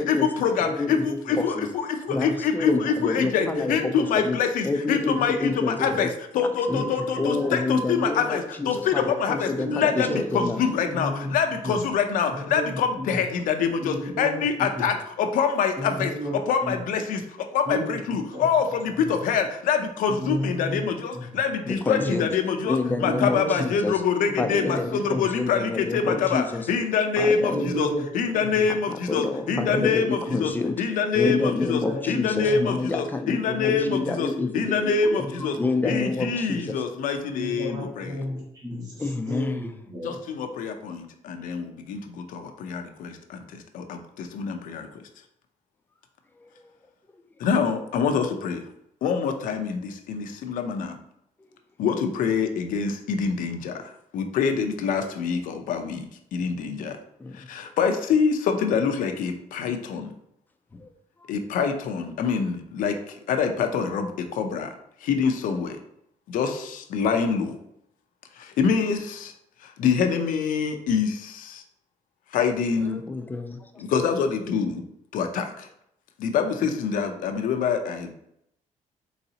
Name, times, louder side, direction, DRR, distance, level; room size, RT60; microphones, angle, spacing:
voice 1, 0.0-6.1 6.3-16.1 16.5-27.9 28.1-30.5 30.8-31.8 32.1-34.3 34.5-35.6 35.8-38.2 40.0-45.0 47.4-48.6 49.0-51.0 51.8-56.1 56.3-57.0 57.3-60.1 61.3-64.7 65.0-65.8 66.3-67.6 68.3-69.3 69.6-71.6 72.3-73.0 73.8-74.8 75.1-75.7 76.2-78.1, left 6 dB, 85° left, 6 dB, 0.6 m, -25 dB
voice 2, 0.6-1.7 2.1-4.4 4.6-6.1 6.4-6.9 7.2-10.6 21.7-22.3 22.7-24.0 24.4-26.7 27.2-27.8 28.7-30.8 31.1-36.8 39.0-39.7 41.4-41.6 46.3-46.7 48.1-48.2 51.4-51.6 57.2-57.4 60.7-60.9 61.2-61.3 72.8-73.8, left 3 dB, 15° left, 7 dB, 0.4 m, -29 dB
voice 3, 3.4-3.8 5.0-5.5 6.7-6.8 7.4-7.5 9.0-9.1 9.5-9.7 10.0-10.2 10.7-11.7 12.3-13.0 13.8-14.8 15.8-16.7 17.7-18.0 18.3-18.4 20.2-20.8 22.0-22.1 23.0-23.7 24.3-25.2 26.0-26.3 27.5-28.0 28.3-28.5 29.5-30.0 31.2-31.3 31.8-32.0 32.4-32.5 33.6-34.4 35.2-35.4 35.8-35.9 37.4-40.2, equal, 25° right, -5 dB, 1.6 m, -32 dB
4.0 x 3.9 x 2.8 m, 0.74 s
cardioid pair, 155°, 13 cm